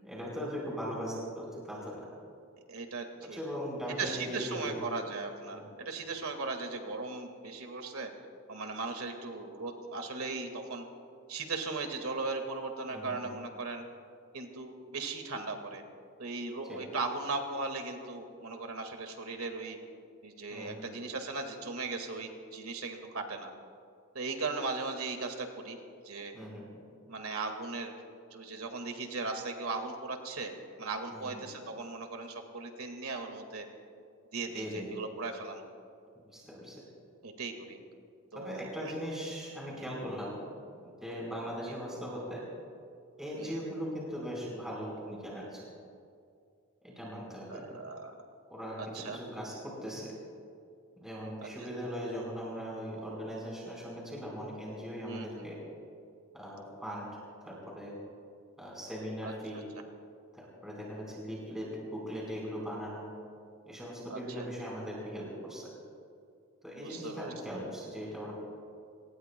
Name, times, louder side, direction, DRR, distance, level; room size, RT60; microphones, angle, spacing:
voice 1, 0.0-2.1 3.2-4.8 5.5-5.7 12.8-13.4 16.7-16.8 20.5-20.9 26.3-26.8 31.1-31.4 34.4-34.9 36.2-36.8 38.3-40.4 40.7-42.4 43.2-45.7 46.8-47.7 48.5-50.1 51.0-55.6 56.3-57.1 57.4-58.0 58.6-59.6 60.3-63.1 63.7-65.7 66.6-68.3, equal, ahead, -5 dB, 4.2 m, -39 dB
voice 2, 2.7-3.4 4.0-8.1 8.5-10.9 11.3-13.8 14.3-15.8 16.2-19.8 20.2-23.5 24.1-25.8 26.0-26.3 27.1-27.9 28.3-30.5 30.8-33.7 34.3-35.6 37.2-37.8 38.3-38.6 39.7-39.9 43.4-43.6 47.5-48.2 48.8-49.2 51.6-51.7 55.0-55.5 59.2-59.6 64.1-64.5 66.7-67.3, right 3 dB, 85° right, 5 dB, 1.8 m, -38 dB
26.5 x 19.0 x 2.2 m, 2.4 s
head